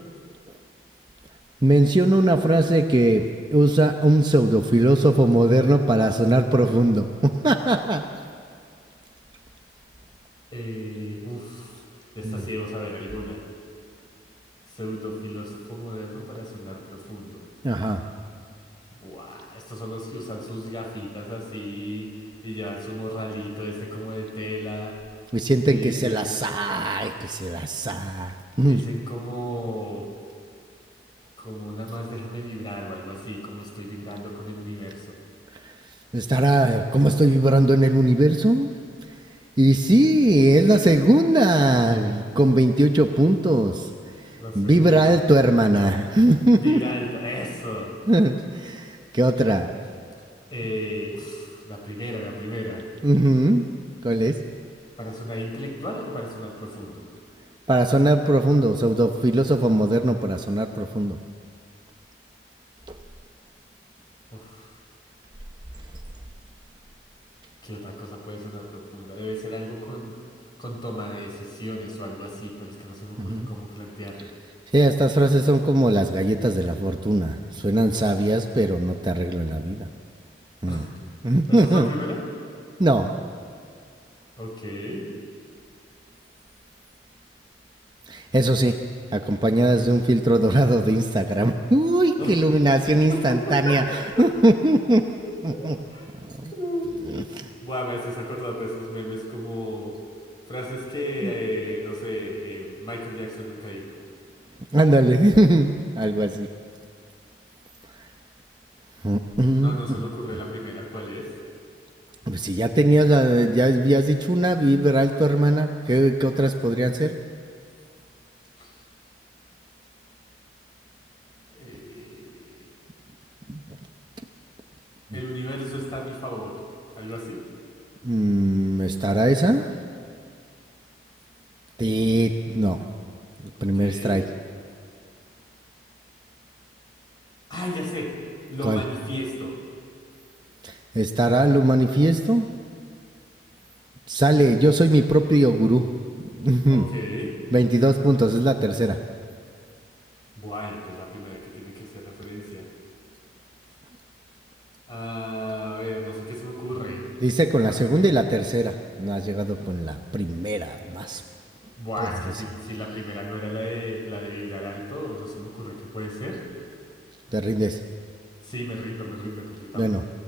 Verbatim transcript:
Menciona una frase que usa un pseudofilósofo moderno para sonar profundo. eh, uf, esta sí vamos a ver alguna. Pseudofilósofo moderno para sonar profundo. Ajá. Wow, estos son los que usan sus gafitas así y llevan su morralito ese como de tela. Y sienten que se las sabe, que se las sabe. Dicen como... como nada más déjame vibrar o algo así, como estoy vibrando con el universo. ¿Estará cómo estoy vibrando en el universo? Y sí, es la segunda, con veintiocho puntos. Vibra alto, hermana. Vibra alto, eso. ¿Qué otra? Eh, la primera, la primera. Uh-huh. ¿Cuál es? ¿Para sonar intelectual o para sonar profundo? Para sonar profundo, pseudofilósofo moderno para sonar profundo. ¿Qué otra cosa puede sonar profunda? Debe ser algo con, con toma de decisiones o algo así, pero es que no sé cómo, uh-huh. cómo plantearlo. Sí, estas frases son como las galletas de la fortuna. Suenan sabias, pero no te arreglan la vida. No. Ok. Eso sí, acompañadas de un filtro dorado de Instagram. ¡Uy, qué iluminación instantánea! Bueno, me haces acordar de esos memes como frases que, eh, no sé, eh, Michael Jackson nunca dijo. Ándale, algo así. No, no se me ocurre la primera, ¿cuál es? Pues si ya tenías, la, ya habías dicho una, vibra alto, hermana, ¿qué, qué otras podrían ser? El universo está a mi favor, algo así. ¿Estará esa? Sí, no. El primer strike. Ah, ya sé. Lo ¿Cuál? manifiesto. ¿Estará lo manifiesto? Sale, yo soy mi propio gurú. Okay. veintidós puntos, es la tercera. Bueno, pues la primera que tiene que ser referencia. A ver, no sé qué se me ocurre. Dice con la segunda y la tercera. No has llegado con la primera más. Bueno, pues, si, si la primera no era la de, la de vibrar alto, no se me ocurre qué puede ser. ¿Te rindes? Sí, me rindo, me rindo. Bueno,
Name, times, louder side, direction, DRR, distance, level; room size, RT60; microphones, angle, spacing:
voice 1, 1.6-8.0 12.2-12.4 17.6-18.0 25.3-28.8 35.6-35.7 36.1-38.7 39.6-43.9 44.5-46.8 48.1-49.8 53.0-53.7 54.0-54.4 57.7-61.2 62.9-63.0 73.2-73.5 74.7-79.9 80.6-80.9 81.2-81.9 82.8-83.1 88.1-88.8 89.1-93.8 94.2-95.1 95.4-95.7 96.3-96.5 97.3-97.5 101.2-101.3 104.7-106.5 109.0-110.0 112.3-117.2 123.5-123.6 128.0-129.7 131.8-132.8 133.6-134.2 138.6-138.8 140.6-142.5 144.1-145.9 146.4-146.9 147.5-149.0 157.2-161.2 162.0-162.1 167.3-167.8 169.7-170.0, right 1 dB, 25° right, 4 dB, 0.8 m, -20 dB
voice 2, 10.5-11.8 12.1-13.4 14.7-17.4 19.0-25.0 25.6-26.3 28.6-30.1 31.4-35.2 44.3-45.2 46.5-47.9 50.5-52.9 55.0-57.1 64.3-64.7 67.6-70.1 70.6-74.3 80.7-80.9 81.5-82.2 84.4-85.1 92.2-92.4 93.1-94.3 95.2-96.1 96.5-96.9 97.6-100.0 100.5-104.0 109.6-111.3 118.6-118.7 121.5-122.8 125.1-126.6 127.0-127.4 133.7-134.2 137.5-138.1 138.5-139.6 146.7-147.4 150.4-152.7 154.9-157.0 157.7-158.1 161.8-166.4 168.4-170.1, equal, 25° left, 1 dB, 4.3 m, -34 dB
27.0 x 17.0 x 8.4 m, 2.3 s
head